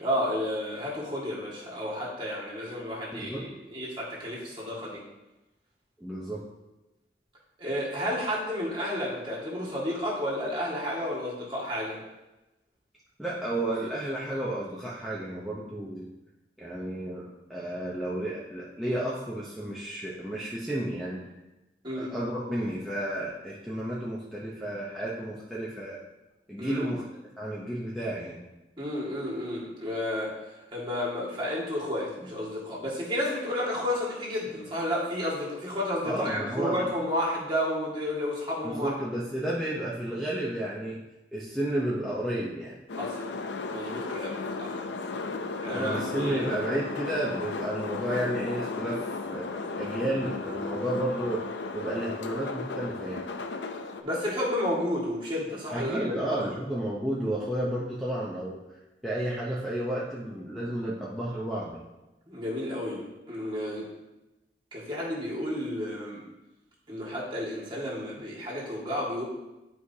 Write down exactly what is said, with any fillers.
آه، آآ هات وخُد يا باشا، أو حتى يعني لازم الواحد بالضبط. ي يدفع تكاليف الصداقة دي. بالضبط. آآ هل حد من أهلك بتعتبره صديقك والّا الأهل حاجة والأصدقاء حاجة؟ لأ، هو الأهل حاجة والأصدقاء حاجة، أنا برضه يعني آآ لو ل ل ليّا أخ بس مش مش في سِنّي يعني، إمم. أكبر منّي، فاهتماماته مختلفة، حياته مختلفة، جيله إمم. مختلف عن الجيل بتاعي يعني. إمم، إمم، إمم. آآ ما ما فأنتم إخوات مش أصدقاء، بس في ناس بتقول لك أخويا صديقي جدًا، صح والّا لأ؟ في أصدق في إخوات آه، أصدقاء يعني هو خروجاتهم واحدة ود وأصحابهم بالضبط، واحدة. بس ده بيبقى في الغالب يعني السِن بيبقى قريب يعني. حصل، مضبوط كلامك صح. لمّا أنا السِن في يبقى بعيد كده بيبقى الموضوع يعني إيه، اختلاف أجيال، الموضوع برضه بيبقى الاهتمامات مختلفة يعني. بس الحب موجود وبشدة، صح والّا أكيد لأ؟ آه، الحب موجود، وأخويا برضه طبعًا لو في أي حاجة في أي وقت ب لازم نبقى في ضهر بعض يعني. جميل أوي. إن كان في حد بيقول آمم، إنه حتى الإنسان لمّا بي حاجة توجعه بيقول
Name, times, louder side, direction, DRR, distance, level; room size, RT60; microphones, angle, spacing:
voice 1, 0.0-5.0 7.6-12.0 21.8-22.1 26.6-27.0 28.8-30.3 30.7-38.9 42.9-43.2 43.7-44.7 45.6-46.5 54.0-56.5 62.3-63.9 64.7-66.2 66.9-69.2, left 1 dB, 30° right, -5 dB, 2.0 m, -31 dB
voice 2, 3.1-3.6 6.0-6.4 13.2-16.1 16.6-21.3 21.9-26.0 26.5-27.0 27.4-28.4 36.1-36.9 38.6-41.0 41.3-42.8 45.7-49.5 49.8-51.4 51.7-53.3 55.7-58.8 59.0-61.9, right 1 dB, ahead, -8 dB, 0.8 m, -32 dB
sound 1, 42.9-54.0, left 3 dB, 80° left, 0.5 m, -35 dB
10.5 x 4.8 x 2.8 m, 1.0 s
head